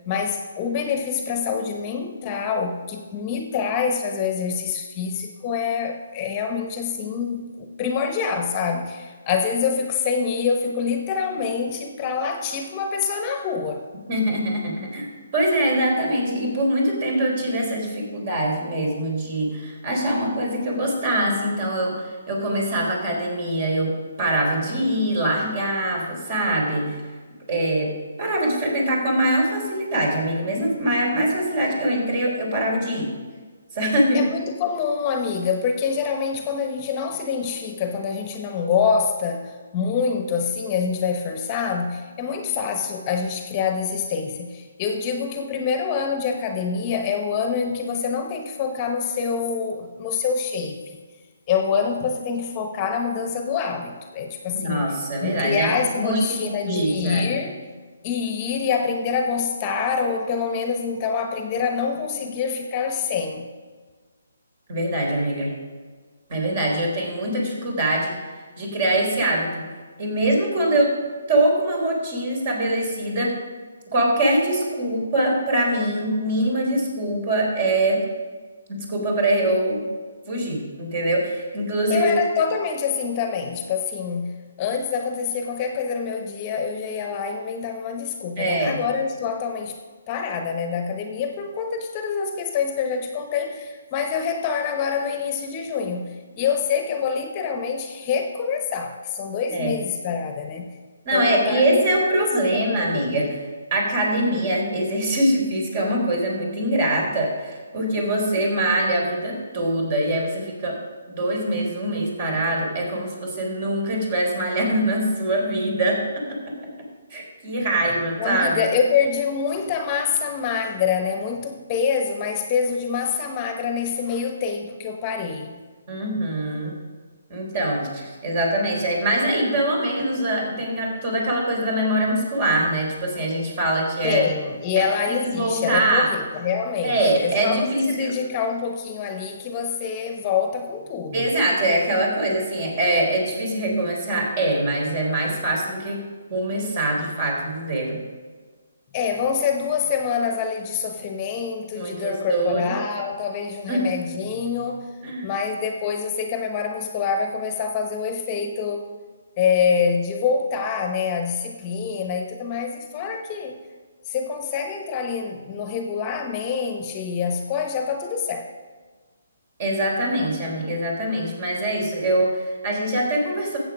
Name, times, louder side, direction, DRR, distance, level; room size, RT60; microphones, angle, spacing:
voice 1, 0.1-13.8 34.1-51.0 51.5-54.9 55.2-57.6 58.0-63.5 81.9-84.3 84.6-89.8 90.1-100.7 101.1-102.3 102.7-103.3 118.2-125.6 134.0-141.3 148.9-154.9 155.2-158.8 159.4-163.6 164.1-168.5, left 6 dB, 30° left, 5 dB, 1.0 m, -26 dB
voice 2, 14.1-23.9 24.2-27.0 27.5-27.9 28.2-33.1 33.7-34.2 54.5-57.4 64.7-65.5 66.3-69.6 70.0-70.9 71.3-73.3 73.9-78.0 78.7-79.8 80.3-82.1 88.4-88.8 99.5-99.7 101.0-103.3 103.7-110.8 111.1-116.5 117.1-118.7 125.9-126.7 127.3-134.3 134.8-136.1 136.8-138.2 141.1-146.0 146.3-148.0 151.7-152.8 153.7-153.9 155.0-155.3 169.6-173.6, right 1 dB, 45° right, 1 dB, 3.9 m, -23 dB
13.5 x 8.0 x 5.3 m, 1.5 s
hypercardioid pair, 150°, 0 cm